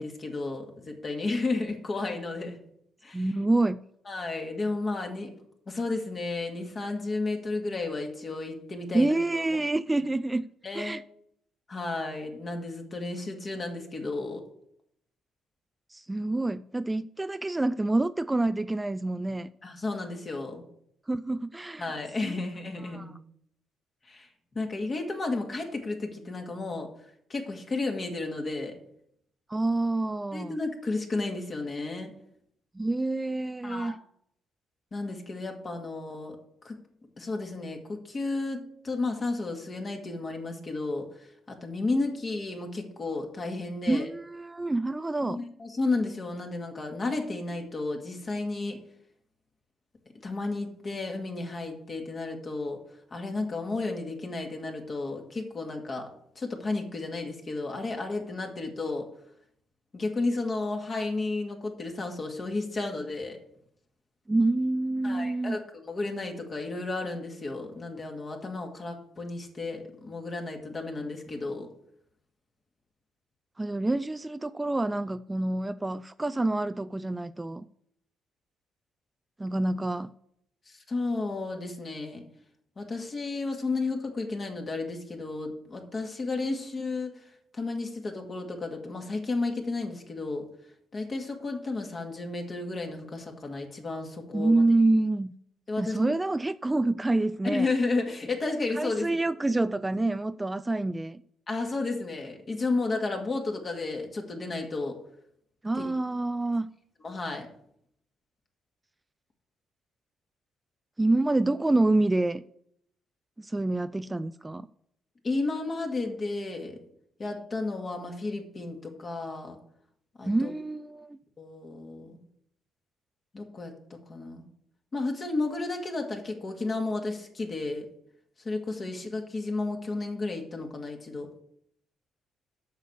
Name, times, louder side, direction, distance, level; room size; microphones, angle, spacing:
voice 1, 0.0-2.6 3.0-3.2 4.1-5.3 5.7-9.4 10.6-10.9 11.7-14.4 19.6-20.6 21.8-23.1 24.1-24.3 24.5-26.9 27.3-28.8 30.3-32.1 33.6-33.9 34.9-36.4 36.6-36.8 37.2-44.1 45.2-48.8 50.2-52.8 53.1-56.1 56.4-59.1 59.9-63.4 65.0-71.7 80.7-82.2 82.8-90.5 90.9-94.5 95.7-96.1 97.4-99.1 101.5-105.0 105.7-105.9 107.0-107.5 115.2-116.8 117.2-119.6 120.2-120.5 121.4-122.2 123.3-124.5 124.9-127.9 128.4-131.3, left 3 dB, 40° left, 2.2 m, -32 dB
voice 2, 3.1-3.8 8.9-10.5 10.7-11.0 15.9-19.5 21.1-21.9 22.2-22.3 22.9-23.1 29.5-30.6 32.8-34.0 43.9-45.4 64.3-65.6 73.6-77.6 79.4-80.1 94.3-95.3 95.8-97.7 98.8-101.2 105.6-106.7 111.0-112.4 113.4-114.7 120.2-121.2, right 2 dB, 15° right, 0.3 m, -27 dB
8.0 x 6.5 x 7.1 m
cardioid pair, 90°, 0 cm